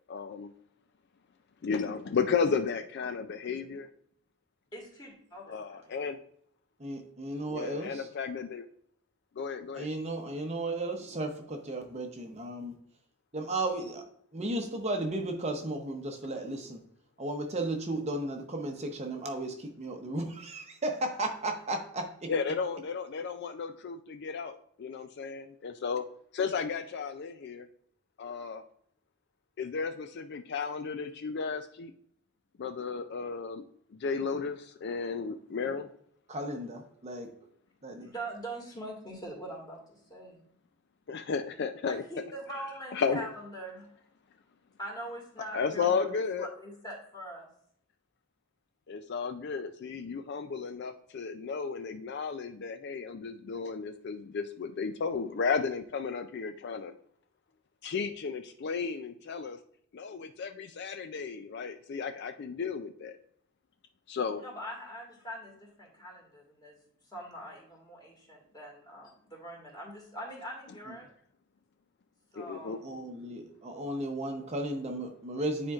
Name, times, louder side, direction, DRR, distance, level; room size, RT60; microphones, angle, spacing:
voice 1, 0.1-0.5 1.6-3.9 5.5-6.2 7.5-8.7 9.4-9.9 22.3-26.0 26.3-27.7 28.2-28.6 29.6-31.9 32.6-33.6 33.9-35.9 41.1-42.0 42.9-43.3 45.5-46.5 48.9-56.9 57.8-59.6 59.9-63.2 64.1-64.4 72.4-72.8, left 5 dB, 50° left, 7 dB, 0.3 m, -33 dB
voice 2, 4.7-6.0 38.0-40.5 41.8-44.0 44.8-47.5 64.4-66.8 67.1-71.1 72.3-72.9, right 1 dB, 20° left, -1 dB, 1.9 m, -43 dB
voice 3, 6.8-8.1 9.7-12.7 13.3-14.0 14.3-16.8 17.2-22.3 36.3-37.3 37.8-38.1 72.8-75.7, right 2 dB, 30° right, 3 dB, 0.8 m, -34 dB
10.0 x 4.4 x 2.4 m, 0.67 s
head